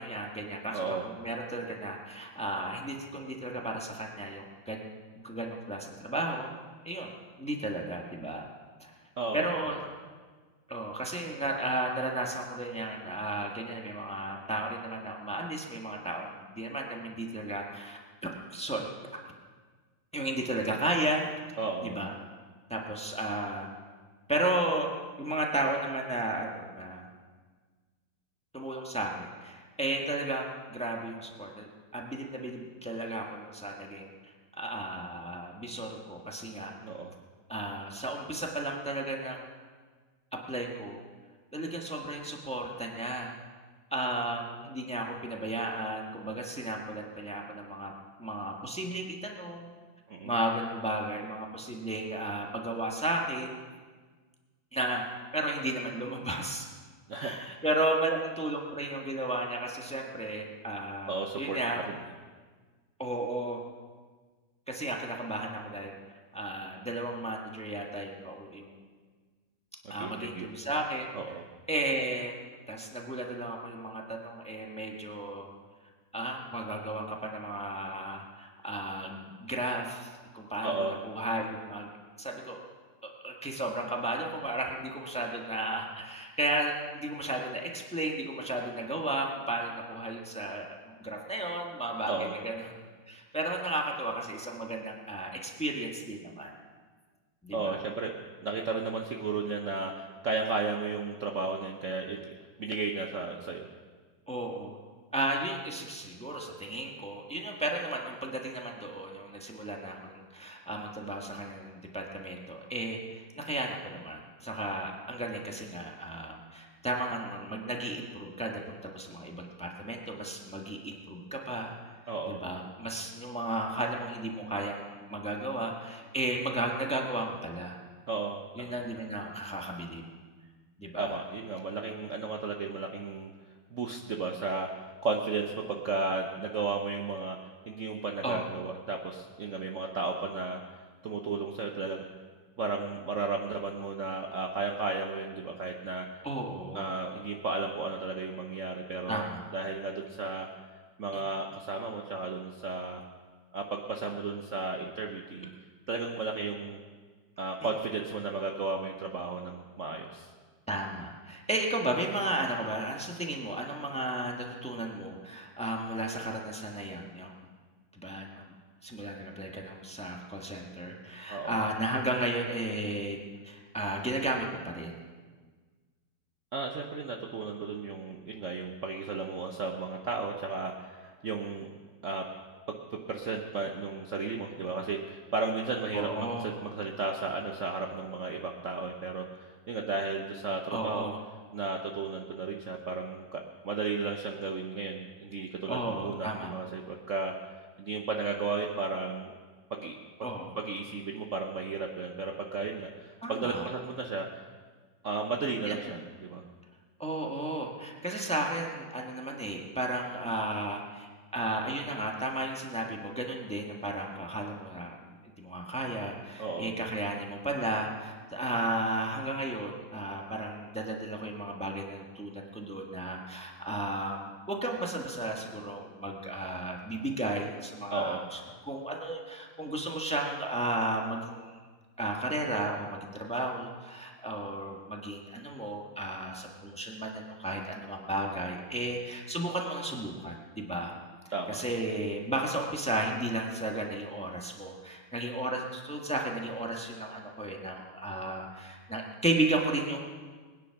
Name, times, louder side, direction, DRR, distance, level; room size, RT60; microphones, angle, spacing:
voice 1, 0.0-4.9 5.1-6.6 6.8-8.5 8.8-8.9 9.3-9.8 10.7-18.9 20.1-21.3 21.8-22.1 22.7-23.7 24.3-27.1 28.5-36.7 37.5-39.4 40.3-41.0 41.5-43.4 43.9-47.9 48.2-49.7 50.2-53.5 54.7-56.7 57.2-61.8 63.0-63.6 64.7-65.9 66.3-68.8 69.9-71.1 71.7-72.4 72.7-75.5 76.1-81.9 82.2-82.6 83.0-92.7 93.1-96.5 97.4-97.8 104.3-104.8 105.1-121.9 122.3-127.8 128.6-130.1 130.8-131.1 138.2-138.4 146.2-146.9 149.1-149.5 151.1-151.2 160.7-167.4 167.9-168.5 168.8-173.2 173.4-175.0 185.9-186.5 190.7-191.2 195.7-196.5 200.2-200.5 203.2-203.7 205.6-206.0 207.0-215.0 215.2-231.5 232.0-241.0 241.5-250.0, right 1 dB, 5° left, 1 dB, 1.4 m, -34 dB
voice 2, 0.7-1.1 9.2-9.5 21.6-22.0 36.8-37.1 50.1-50.3 57.1-57.4 61.1-61.6 69.8-70.5 71.1-71.4 80.6-80.9 92.1-92.3 97.5-98.1 98.4-102.3 102.6-103.7 122.1-122.4 128.1-128.7 131.0-133.3 133.7-134.7 135.0-137.4 137.7-142.0 142.6-146.1 146.7-149.2 149.5-150.5 151.0-153.0 153.5-155.5 155.9-156.8 157.4-160.3 171.3-171.6 176.5-181.7 182.0-182.2 182.7-182.8 183.1-191.1 191.5-197.3 197.8-199.3 199.7-200.0 200.6-204.5 205.0-206.4 216.4-216.7 227.9-228.3 241.3-241.6, right 4 dB, 50° right, 2 dB, 1.0 m, -34 dB
20.5 x 10.0 x 5.9 m, 1.5 s
omnidirectional pair, 2.0 m